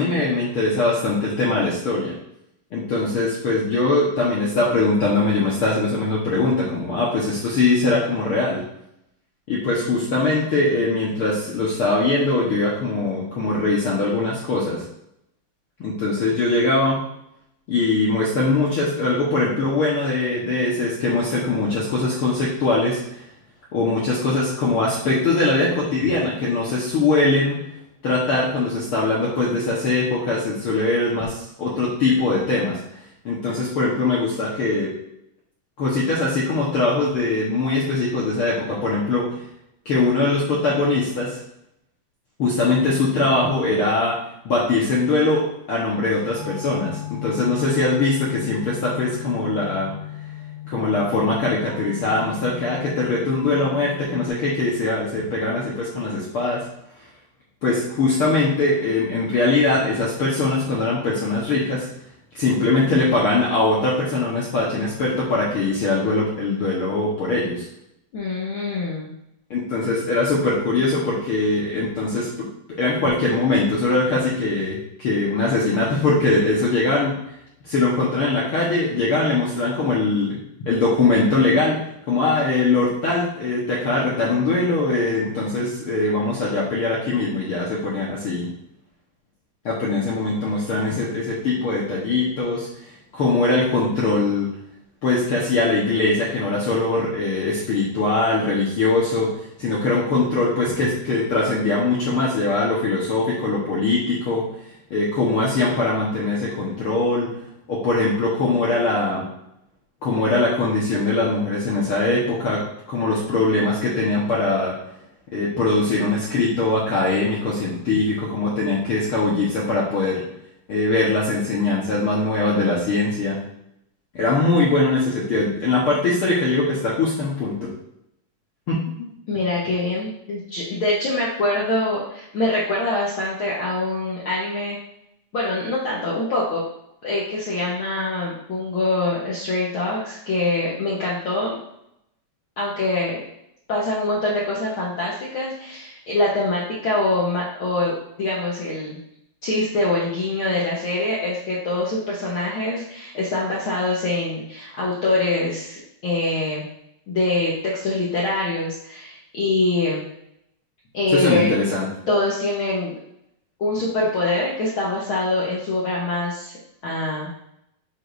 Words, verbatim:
Me, me interesa bastante el tema de la historia. Entonces, pues yo también estaba preguntándome, yo me estaba haciendo esa misma pregunta, como, ah, pues esto sí será como real. Y pues justamente eh, mientras lo estaba viendo, yo iba como, como revisando algunas cosas. Entonces yo llegaba y muestran muchas, algo por ejemplo bueno de, de ese es que muestran como muchas cosas conceptuales o muchas cosas como aspectos de la vida cotidiana que no se suelen tratar cuando se está hablando pues de esas épocas, se suele ver más otro tipo de temas. Entonces, por ejemplo, me gusta que cositas así como trabajos de, muy específicos de esa época, por ejemplo, que uno de los protagonistas, justamente su trabajo era batirse en duelo a nombre de otras personas. Entonces, no sé si has visto que siempre está pues como la como la forma caricaturizada, mostrar que, ah, que te rete un duelo a muerte, que no sé qué, que se, se pegan así pues con las espadas. Pues justamente en, en realidad esas personas cuando eran personas ricas simplemente le pagan a otra persona, un espadachín experto, para que hiciera el duelo, el duelo por ellos. Mm. Entonces era súper curioso porque entonces era en cualquier momento, eso era casi que, que un asesinato, porque eso llegaban, si lo encontraban en la calle, llegaban, le mostraban como el, el documento legal, como, ah, el Hortal eh, te acaba de retar un duelo, eh, entonces eh, vamos allá a pelear aquí mismo, y ya se ponían así. Apenas en ese momento mostraban ese, ese tipo de detallitos, cómo era el control pues, que hacía la iglesia, que no era solo eh, espiritual, religioso, sino que era un control pues, que, que trascendía mucho más, llevaba a lo filosófico, lo político, eh, cómo hacían para mantener ese control, o por ejemplo cómo era la, cómo era la condición de las mujeres en esa época, como los problemas que tenían para Eh, producir un escrito académico, científico, cómo tenían que escabullirse para poder eh, ver las enseñanzas más nuevas de la ciencia. Era muy bueno en ese sentido. En la parte histórica yo creo que está justo en punto. Mira, qué bien. Yo- De hecho, me acuerdo, me recuerda bastante a un anime, bueno, no tanto, un poco, eh, que se llama Bungo Stray Dogs, que me encantó, aunque pasan un montón de cosas fantásticas, y la temática o, ma- o digamos el chiste o el guiño de la serie es que todos sus personajes están basados en autores eh, de textos literarios y Eso suena eh, interesante. todos tienen un superpoder que está basado en su obra más, ah,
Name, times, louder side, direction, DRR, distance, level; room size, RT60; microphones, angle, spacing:
voice 1, 0.0-2.1 2.7-8.6 9.5-14.8 15.8-17.0 17.7-23.0 23.7-27.6 28.0-32.8 33.2-34.9 35.8-39.3 39.8-41.4 42.4-44.2 44.4-49.9 50.6-56.6 57.6-61.9 62.3-67.6 69.5-72.3 72.8-77.1 77.6-80.4 80.6-81.8 82.1-88.5 89.6-92.7 93.1-94.5 95.0-99.3 99.6-104.4 104.9-107.3 107.7-109.2 110.0-112.6 112.9-114.7 115.3-120.2 120.7-123.4 124.1-127.7 128.7-129.1 161.1-161.9, left 3 dB, 65° left, -5 dB, 1.4 m, -21 dB
sound 1, 46.3-54.3, left 12 dB, 35° right, 2.2 m, -35 dB
voice 2, 68.1-69.1 129.3-134.8 135.3-136.6 137.0-141.6 142.6-143.2 143.7-149.0 149.4-156.6 157.1-160.0 160.9-161.5 162.1-162.9 163.6-166.6 166.8-167.3, left 2 dB, 90° left, -5 dB, 1.1 m, -24 dB
9.5 x 4.9 x 2.6 m, 0.77 s
omnidirectional pair, 4.1 m